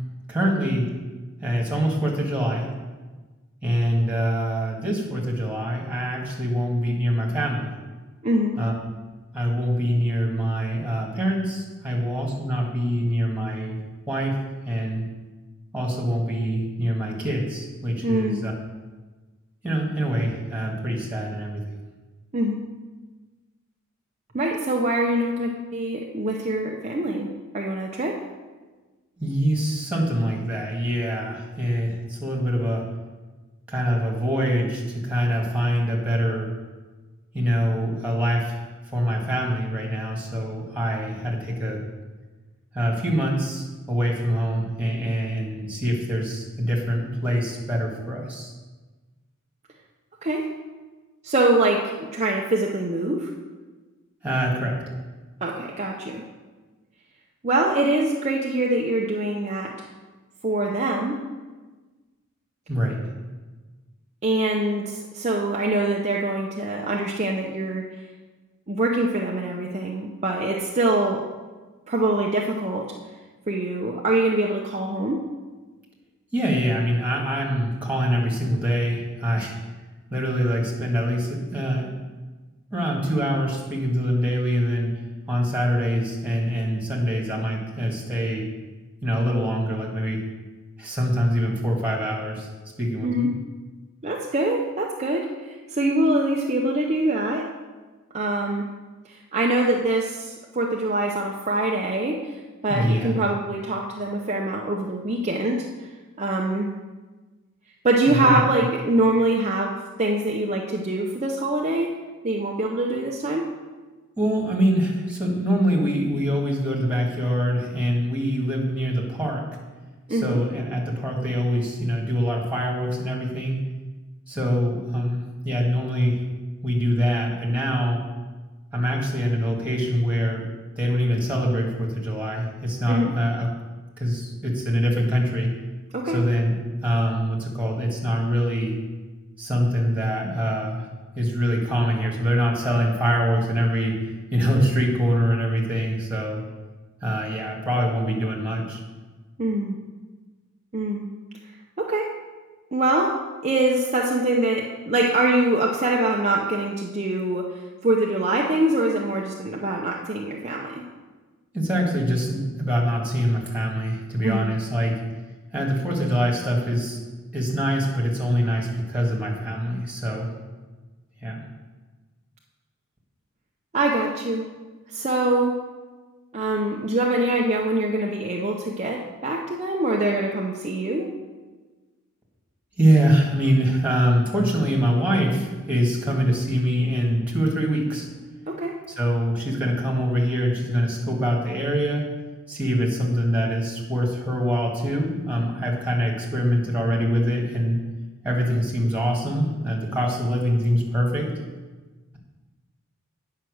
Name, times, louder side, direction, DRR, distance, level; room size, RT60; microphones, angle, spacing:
voice 1, 0.3-0.9 1.4-2.7 3.6-7.7 8.6-8.7 9.3-13.8 14.1-14.4 14.7-15.0 15.7-18.5 19.6-21.6 29.2-32.8 33.7-36.5 37.3-38.6 38.9-41.8 42.7-48.5 54.2-54.8 62.7-63.0 76.3-79.6 80.1-81.9 82.7-84.9 85.3-88.5 89.0-90.2 90.8-92.5 92.8-93.3 102.7-103.1 108.1-108.5 114.2-119.4 120.1-123.7 124.3-126.2 126.6-128.0 128.7-130.4 130.8-133.5 134.0-135.5 136.1-136.5 136.8-138.8 139.4-140.9 141.2-146.4 147.0-148.8 161.5-165.0 165.5-167.0 167.3-170.3 171.2-171.4 182.8-188.1 189.0-192.1 192.5-197.8 198.2-201.3, equal, 5° right, -3 dB, 1.7 m, -24 dB
voice 2, 8.2-8.6 18.0-18.4 22.3-22.6 24.3-28.2 50.2-50.5 51.2-53.3 55.4-56.2 57.4-59.7 60.4-61.2 64.2-67.8 68.7-71.3 71.9-72.9 73.5-75.2 93.0-93.3 94.0-97.5 98.1-98.6 99.1-102.2 102.6-105.6 106.2-106.7 107.8-111.9 112.2-113.4 120.1-120.4 132.9-133.1 135.9-136.2 149.4-149.8 150.7-151.1 151.8-152.1 152.7-160.8 164.2-164.5 173.7-174.5 174.9-175.6 176.3-181.1 188.5-188.7, right 1 dB, 30° right, -1 dB, 0.6 m, -24 dB
9.1 x 5.7 x 6.3 m, 1.3 s
head